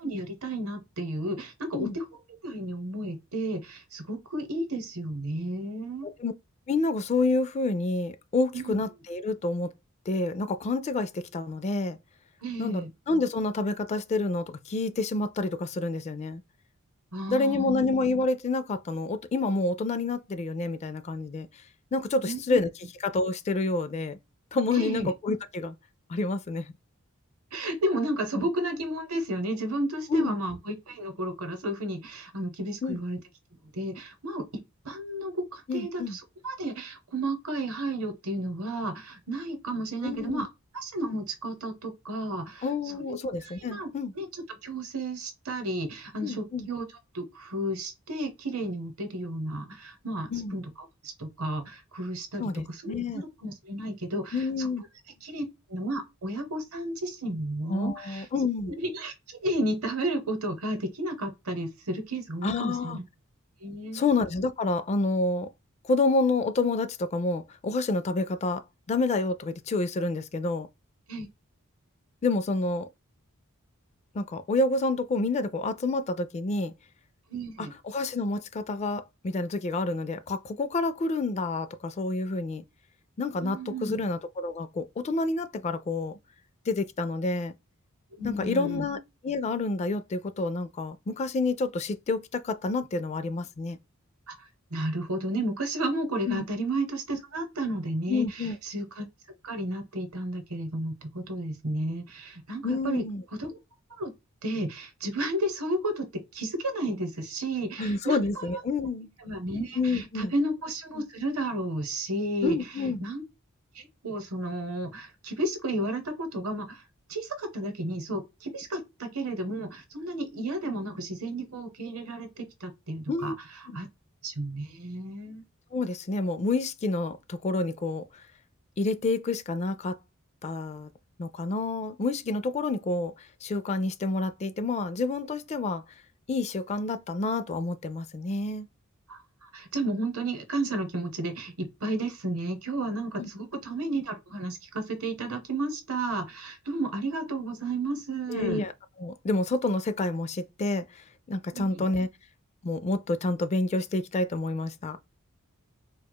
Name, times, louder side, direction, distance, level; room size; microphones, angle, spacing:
voice 1, 0.0-2.0 2.4-6.1 8.5-8.8 12.4-12.9 17.1-17.8 22.2-22.6 24.7-25.1 27.5-33.2 33.7-34.4 34.8-40.5 40.8-42.6 43.1-43.9 44.1-46.9 47.1-50.7 51.0-52.4 52.7-54.7 55.2-58.3 58.8-63.0 63.6-64.0 71.1-71.3 77.3-77.7 83.4-84.0 88.1-88.8 94.3-99.1 99.4-103.0 103.4-103.6 104.0-104.1 104.4-106.1 106.3-108.6 109.2-113.2 113.7-116.8 117.1-123.3 123.7-123.9 124.2-125.4 139.1-148.6 151.5-151.8, right 1 dB, 85° right, 0.8 m, -32 dB
voice 2, 6.0-6.3 6.7-9.7 10.1-12.0 12.6-16.4 17.3-21.5 21.9-22.7 23.0-24.2 24.5-25.8 26.1-26.7 28.4-28.5 30.1-30.3 32.8-33.0 35.7-36.2 40.0-40.5 42.6-44.1 46.2-46.7 50.3-50.5 52.4-53.2 54.3-54.8 57.7-58.7 62.4-63.0 63.9-65.5 65.8-70.7 72.2-72.9 74.1-76.7 77.6-82.6 83.2-86.2 86.7-87.5 88.2-93.8 96.3-96.4 98.1-98.6 102.6-103.2 107.8-109.1 109.8-110.3 112.4-113.0 123.1-123.3 123.7-123.8 125.7-128.2 128.8-130.0 130.4-130.9 131.2-135.8 136.3-138.7 143.2-143.3 148.3-148.7 149.0-152.1 152.6-155.0, left 3 dB, 30° left, 0.3 m, -28 dB
4.6 x 2.2 x 2.2 m
head